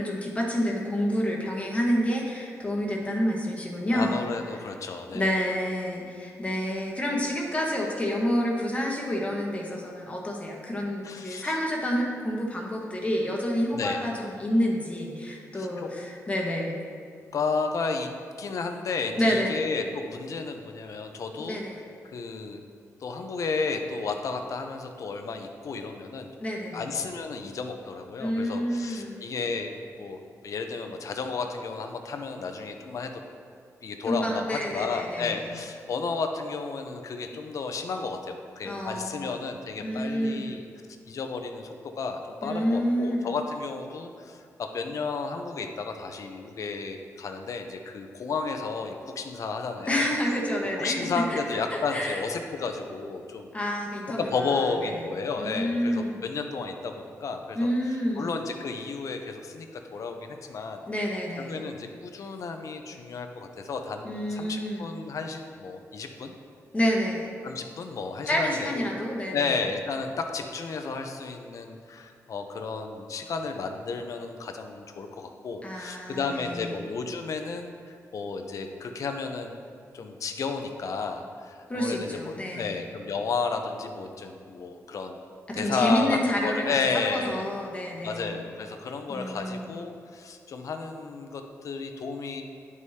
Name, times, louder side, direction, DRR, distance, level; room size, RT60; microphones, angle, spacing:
voice 1, 0.0-4.1 5.1-16.7 19.2-19.7 21.4-21.7 26.4-26.9 28.2-29.2 34.0-35.4 38.6-39.3 39.8-40.5 42.4-43.3 49.9-51.4 51.7-52.2 53.5-54.9 55.4-56.2 57.5-58.3 60.9-61.6 64.0-64.9 66.7-67.3 68.3-69.5 75.6-76.7 81.7-82.7 85.5-86.6 87.1-88.3 89.1-89.7, equal, 20° left, -1 dB, 1.1 m, -28 dB
voice 2, 3.9-5.3 11.0-11.6 13.7-14.1 15.5-15.9 17.3-21.6 22.0-22.6 23.0-26.3 26.7-33.1 33.8-40.6 41.1-50.0 50.8-53.5 54.2-60.8 61.5-66.3 67.4-68.9 69.3-79.5 79.9-85.2 85.5-87.5 88.0-92.4, left 4 dB, 65° left, 5 dB, 0.6 m, -32 dB
10.5 x 4.8 x 2.8 m, 2.2 s
cardioid pair, 95°, 6 cm